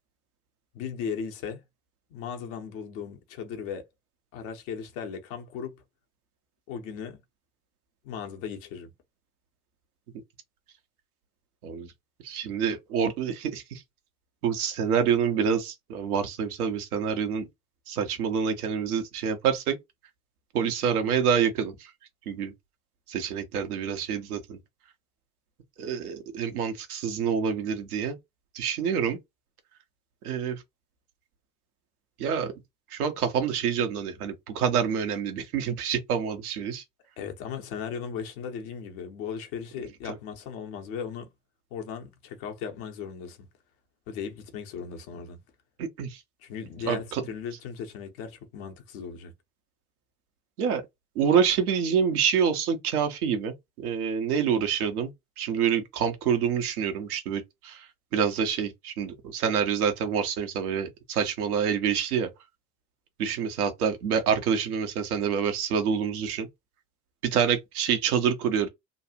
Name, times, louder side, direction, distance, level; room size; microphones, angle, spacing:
voice 1, 0.7-1.6 2.1-3.9 4.3-5.8 6.7-7.2 8.0-8.9 37.2-41.3 41.7-43.5 44.1-45.4 46.4-49.3, left 7 dB, 70° left, 1.1 m, -37 dB
voice 2, 12.2-13.8 14.4-17.5 17.9-19.8 20.5-21.9 22.3-22.5 23.1-24.6 25.8-28.2 28.5-29.2 30.2-30.6 32.2-32.5 32.9-36.8 45.8-46.2 46.8-47.2 50.6-50.8 51.1-55.1 55.4-62.3 63.2-66.5 67.2-68.7, right 7 dB, 80° right, 1.0 m, -27 dB
3.1 x 2.4 x 2.8 m
hypercardioid pair, 60°, 44 cm